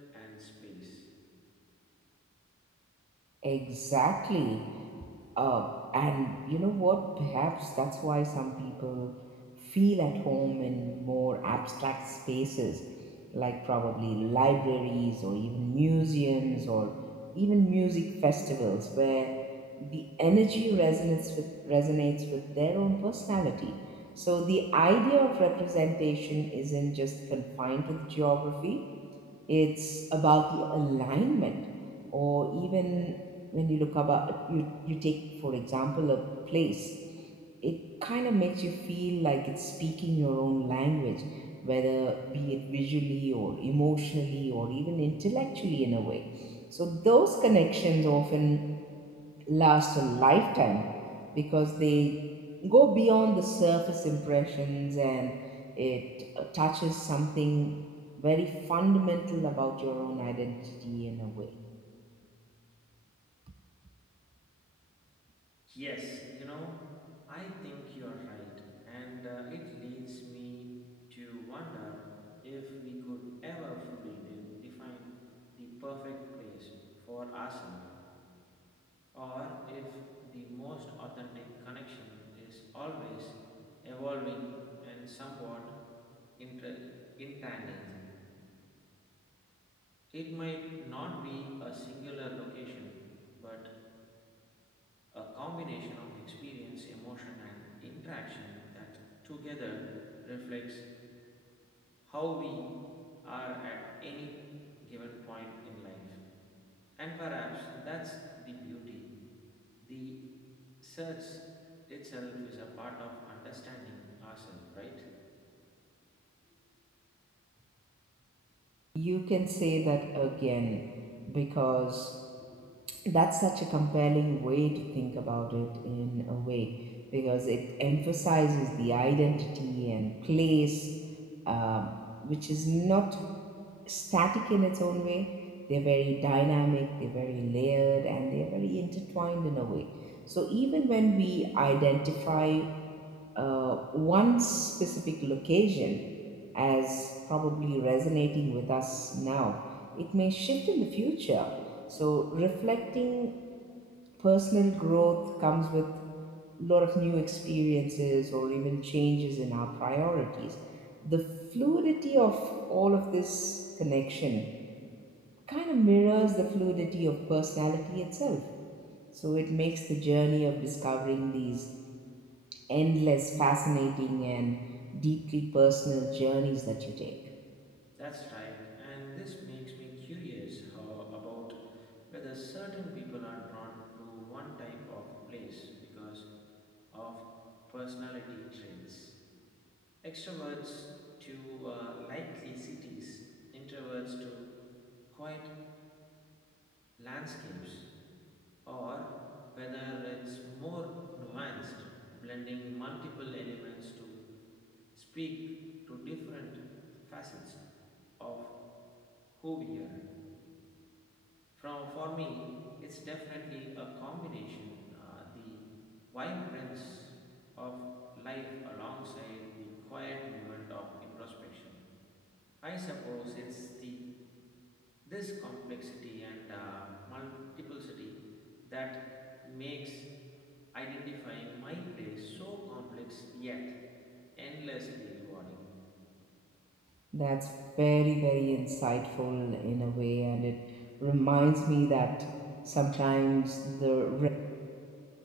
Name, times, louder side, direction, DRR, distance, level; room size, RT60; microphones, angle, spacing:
voice 1, 0.1-1.1 65.7-66.8 67.3-68.6 68.9-70.7 71.1-72.0 72.4-75.1 75.6-76.7 77.1-77.9 79.1-83.3 83.8-85.7 86.4-86.9 87.2-88.0 90.1-93.0 93.4-93.7 95.1-100.0 100.2-100.8 102.1-102.7 103.2-104.4 104.8-106.2 107.0-109.1 109.8-110.2 110.8-111.4 111.9-115.1 122.4-122.6 178.0-186.3 186.9-187.2 187.7-189.2 190.0-190.9 191.2-193.2 193.5-194.5 195.1-195.5 197.0-197.9 198.7-199.1 199.5-201.9 202.1-204.2 205.0-205.4 205.9-206.6 207.1-207.6 208.2-208.5 209.4-210.0 211.6-212.5 212.8-215.7 216.1-217.1 217.6-217.9 218.1-221.8 222.6-224.0 225.0-228.2 228.6-229.0 229.4-230.1 230.7-233.8 234.4-235.7 242.9-243.0, equal, 5° left, -5 dB, 2.6 m, -45 dB
voice 2, 3.4-4.6 5.4-9.2 9.6-12.8 13.3-17.0 17.3-19.4 19.8-23.7 24.2-28.8 29.5-31.6 32.1-33.2 33.5-37.3 37.6-48.6 49.5-50.9 51.3-52.2 52.6-57.8 58.2-61.5 118.9-120.9 121.3-122.2 122.9-130.9 131.5-131.9 132.2-133.2 133.9-135.4 135.7-142.7 143.4-146.0 146.5-149.6 150.0-151.6 151.9-153.3 154.2-155.9 156.6-164.5 165.5-168.5 169.1-171.7 172.5-174.6 174.9-177.2 237.1-237.5 237.8-242.3 242.6-244.3, right 3 dB, 25° right, 6 dB, 0.4 m, -29 dB
14.0 x 8.3 x 9.3 m, 2.6 s
head